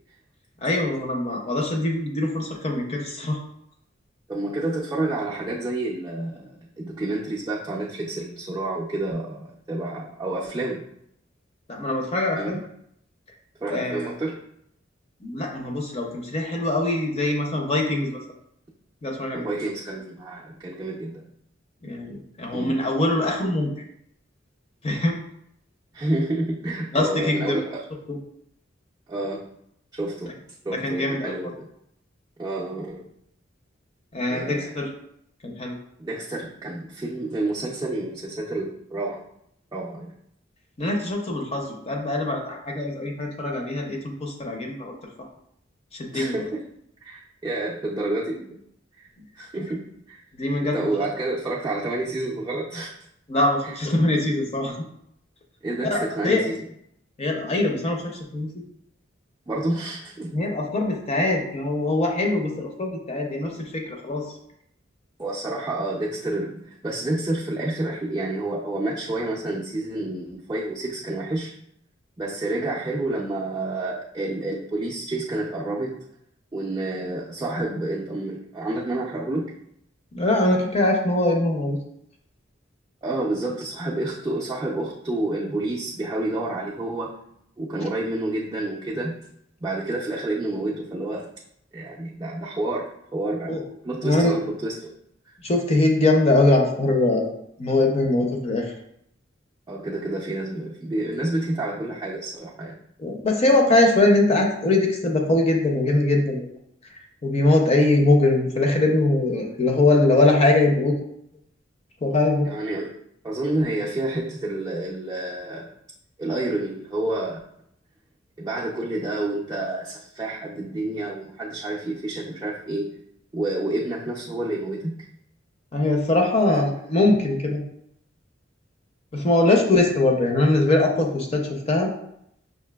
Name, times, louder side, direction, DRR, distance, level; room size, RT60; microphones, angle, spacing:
voice 1, 0.6-3.4 11.7-12.6 13.7-14.1 15.2-18.2 19.0-19.4 21.8-23.7 24.8-25.2 26.9-27.6 28.1-28.2 30.7-31.4 34.1-34.9 35.4-35.8 40.8-44.9 45.9-46.3 50.3-51.1 53.3-54.8 55.8-56.4 57.2-58.5 60.3-64.3 80.1-81.8 93.5-93.6 94.0-94.4 95.4-97.3 97.6-98.7 103.0-106.5 107.2-111.0 112.0-112.5 125.7-127.6 129.1-131.9, left 2 dB, 35° left, 2 dB, 0.5 m, -22 dB
voice 2, 4.3-10.8 12.3-12.6 13.6-14.4 19.3-21.3 22.5-22.8 25.9-27.9 29.1-29.4 29.9-30.4 30.6-31.7 32.4-33.1 34.3-34.7 36.0-39.2 39.7-40.1 46.1-46.6 47.0-48.6 49.0-49.1 49.3-50.2 50.6-52.9 53.6-53.7 55.6-56.7 59.5-60.3 65.2-71.5 72.2-76.0 76.5-79.5 83.0-87.2 87.6-89.2 89.6-91.3 91.7-94.9 95.3-95.4 99.7-102.8 112.4-112.9 113.2-115.7 116.2-117.4 118.4-122.9 123.3-125.1 126.5-126.6, right 2 dB, 20° right, -5 dB, 0.4 m, -29 dB
5.6 x 2.6 x 2.2 m, 0.74 s
head